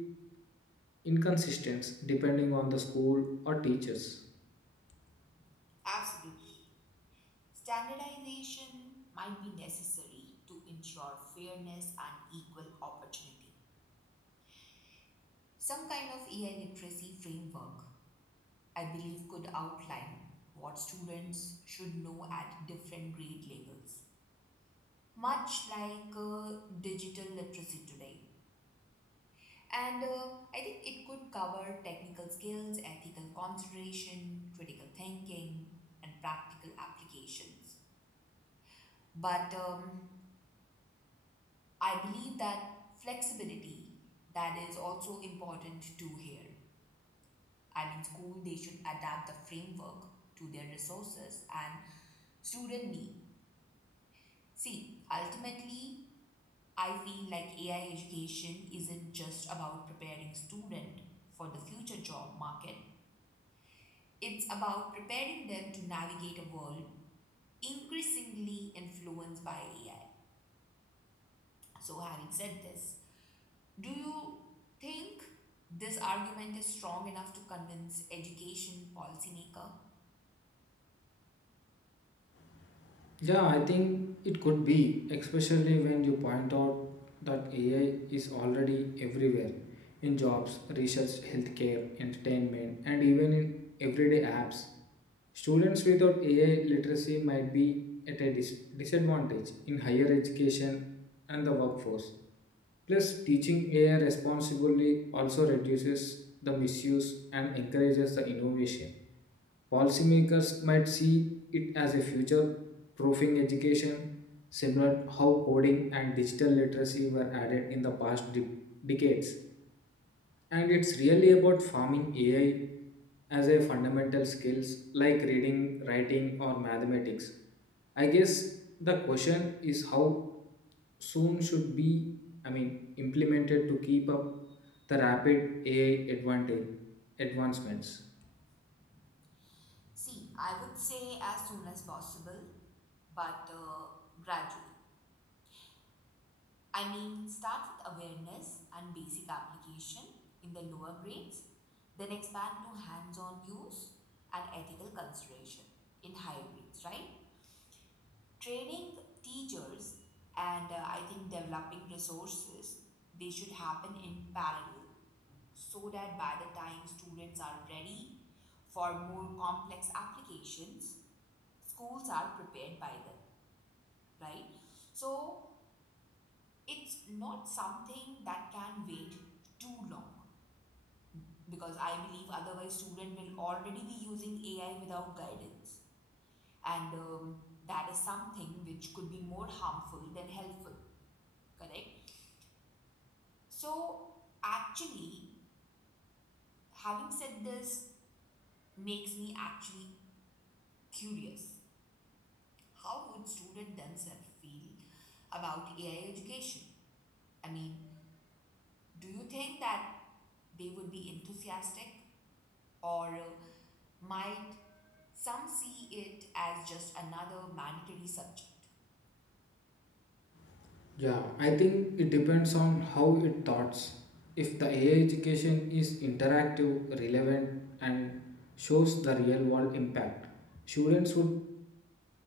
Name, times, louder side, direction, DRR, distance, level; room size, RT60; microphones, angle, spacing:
voice 1, 1.0-4.2 83.2-84.0 84.2-86.7 87.2-89.5 90.0-93.5 93.8-94.6 95.4-97.8 98.1-99.4 99.7-100.8 101.3-102.1 102.9-106.1 106.4-108.9 109.7-111.2 111.5-112.5 113.0-114.0 114.5-118.5 118.8-119.3 120.5-122.6 123.3-127.3 128.0-128.4 128.8-130.2 131.0-132.0 132.4-132.7 133.0-134.2 134.9-136.6 137.2-138.0 221.0-223.9 224.4-227.5 227.8-228.1 228.6-230.1 230.7-231.3, left 2 dB, 70° left, 5 dB, 0.7 m, -29 dB
voice 2, 5.8-6.7 7.1-7.2 7.6-13.5 14.5-15.0 15.6-17.9 18.8-20.2 20.5-24.0 25.2-28.2 29.4-35.7 36.0-37.8 38.6-40.1 41.8-42.7 43.0-43.9 44.3-46.5 47.7-50.1 50.4-53.2 54.1-54.3 54.6-56.0 56.8-61.0 61.4-62.8 63.6-67.0 67.6-70.1 71.7-73.4 73.8-74.4 74.8-75.3 75.7-79.8 139.4-142.5 143.1-144.7 145.5-145.8 146.7-150.1 150.4-151.4 152.0-153.9 154.3-155.7 156.0-157.1 157.4-157.8 158.4-159.9 160.3-162.7 163.1-164.9 165.3-168.1 168.4-170.9 171.8-173.2 174.2-175.5 176.7-179.3 179.6-180.1 181.1-185.8 186.6-190.8 191.6-192.3 193.5-194.1 194.4-195.3 196.7-197.8 198.8-199.9 200.9-201.5 202.7-206.6 207.4-208.0 208.9-209.9 210.5-212.0 212.8-213.7 214.0-218.4, left 1 dB, 5° left, -1 dB, 1.0 m, -44 dB
10.0 x 4.4 x 3.8 m, 0.88 s
head